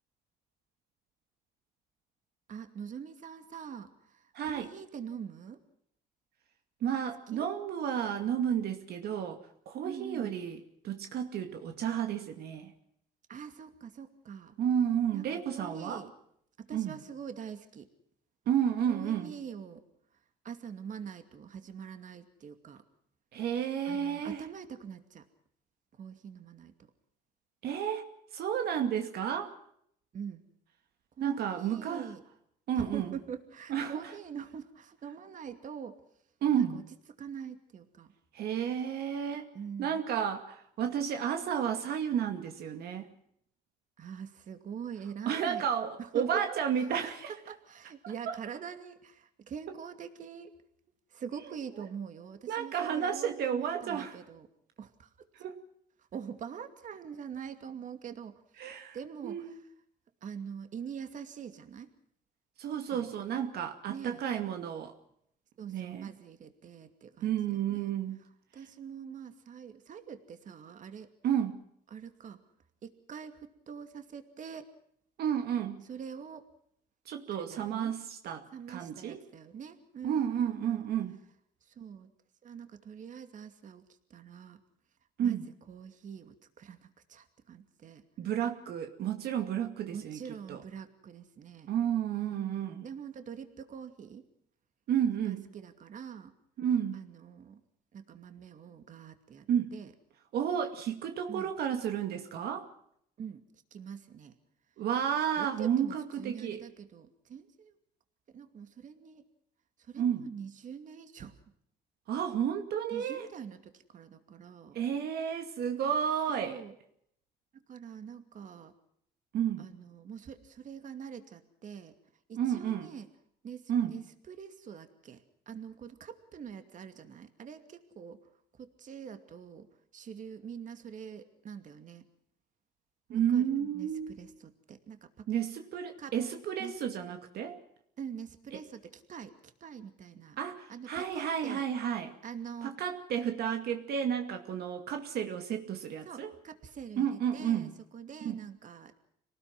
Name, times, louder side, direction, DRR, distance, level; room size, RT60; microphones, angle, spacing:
voice 1, 2.5-5.6 7.3-7.5 9.8-10.3 13.3-14.6 15.1-16.1 16.6-17.9 18.8-19.8 20.4-22.8 23.8-25.2 26.0-26.7 30.1-30.4 31.2-32.2 32.8-36.0 36.5-36.8 37.2-38.1 39.5-40.0 44.0-45.7 46.0-46.6 46.9-50.5 51.1-54.5 54.8-55.3 56.1-58.4 58.9-59.6 60.2-61.9 62.9-63.2 63.9-64.2 65.6-67.9 68.5-71.1 71.9-72.4 72.8-74.7 75.9-76.4 77.3-77.9 78.5-80.9 81.7-82.1 82.4-83.8 84.1-84.6 85.2-85.4 85.7-88.0 89.9-91.7 92.3-94.3 95.2-96.3 96.9-97.6 97.9-99.5 99.7-99.9 101.3-101.5 103.2-103.4 103.7-104.4 105.4-107.8 108.3-109.2 109.8-111.3 112.9-114.8 116.3-116.7 117.5-118.7 119.6-121.9 122.3-123.1 123.4-128.2 128.6-129.7 129.9-132.0 133.1-135.3 136.0-136.1 136.6-136.7 138.0-139.3 139.6-140.4 140.7-141.6 142.2-142.7 146.0-149.0, right 7 dB, 50° right, 8 dB, 2.5 m, -44 dB
voice 2, 4.3-4.7 6.8-9.4 9.7-12.7 14.6-16.0 16.7-17.0 18.5-19.3 23.3-24.4 27.6-29.5 31.2-32.1 32.7-33.1 33.7-34.1 36.4-36.8 38.3-39.5 39.8-43.1 45.3-47.2 48.3-48.4 52.5-54.2 55.3-55.6 58.6-59.0 59.2-59.6 62.6-64.9 65.6-66.1 67.2-68.2 71.2-71.6 75.2-75.8 77.1-79.2 80.0-81.2 85.2-85.5 88.2-90.2 90.5-90.6 91.7-92.8 94.9-95.5 96.6-97.0 99.5-99.7 100.3-102.7 104.8-106.6 109.9-110.3 112.1-113.3 114.7-116.6 119.3-119.7 122.4-122.9 123.7-123.9 133.1-134.1 135.3-137.6 140.4-142.2 142.6-146.3 147.0-147.7 148.2-148.4, right 9 dB, 70° right, 5 dB, 2.3 m, -32 dB
27.0 x 19.0 x 6.1 m, 0.69 s
cardioid pair, 110°, 17 cm